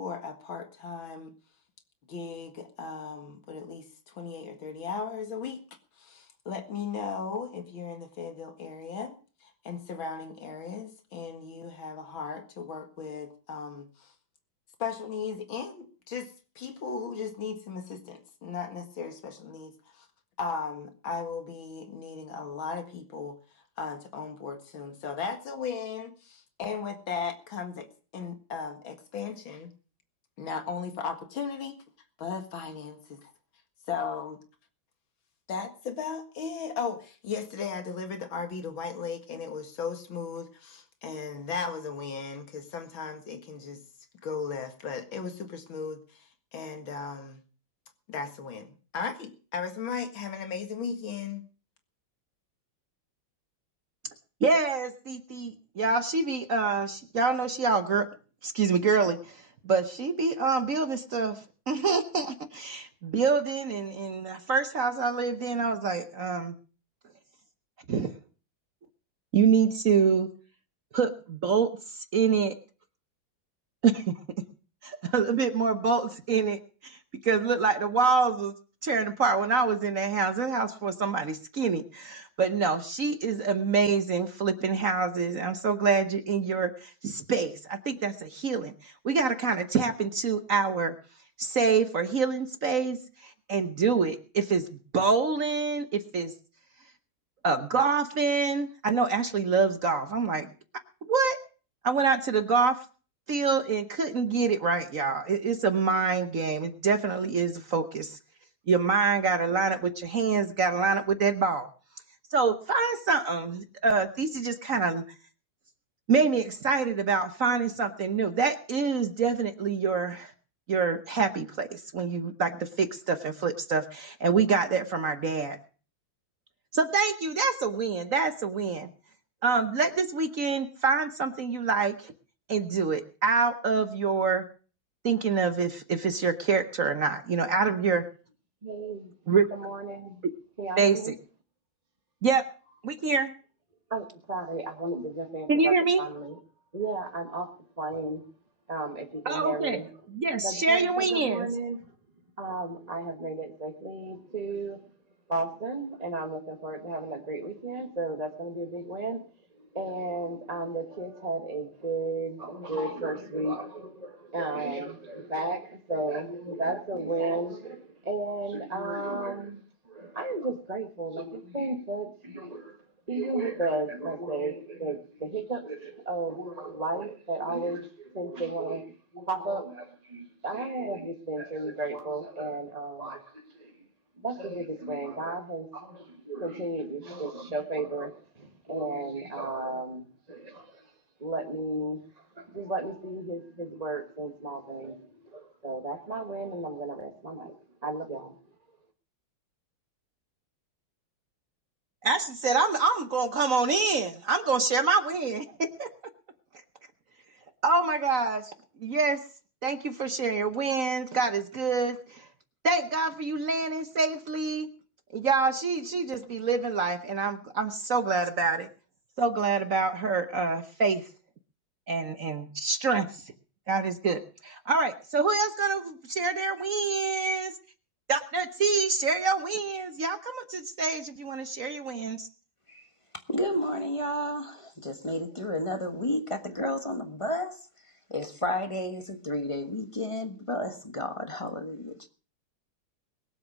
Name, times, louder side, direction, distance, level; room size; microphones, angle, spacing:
voice 1, 0.0-1.3 2.1-5.6 6.0-14.1 14.8-20.1 20.4-23.4 23.8-27.9 28.1-29.7 30.4-31.8 32.2-33.3 33.9-34.4 35.5-43.8 44.2-47.4 48.1-51.5, left 5 dB, 80° left, 2.6 m, -36 dB
voice 2, 54.4-58.1 58.4-66.6 67.9-68.1 69.3-70.3 70.9-72.6 73.8-74.2 74.8-78.5 78.8-90.9 91.4-94.7 94.9-96.3 97.4-100.5 101.0-101.4 101.8-102.8 103.3-108.2 108.7-111.7 112.3-115.0 116.1-120.3 120.7-125.6 126.7-128.9 129.4-132.1 132.5-134.5 135.0-138.0 139.3-139.5 140.8-141.1 142.2-142.4 142.8-143.3 145.5-146.0 149.2-149.8 150.1-151.5 202.0-205.9 207.6-208.5 208.8-209.2 209.6-212.3 212.6-214.7 215.1-218.7 219.2-221.1 221.9-223.3 223.7-227.5 228.1-232.3, right 4 dB, 50° right, 1.2 m, -26 dB
voice 3, 138.6-139.1 139.5-140.2 140.6-141.1 143.9-146.4 146.7-148.2 148.7-149.9 150.4-151.8 152.4-154.9 155.3-159.3 159.6-172.8 173.1-183.8 184.2-190.9 191.2-192.1 192.3-198.4, right 2 dB, 20° right, 1.6 m, -34 dB
voice 4, 233.3-237.6 238.1-242.1, left 1 dB, 20° left, 1.3 m, -31 dB
21.5 x 8.0 x 6.2 m
omnidirectional pair, 2.2 m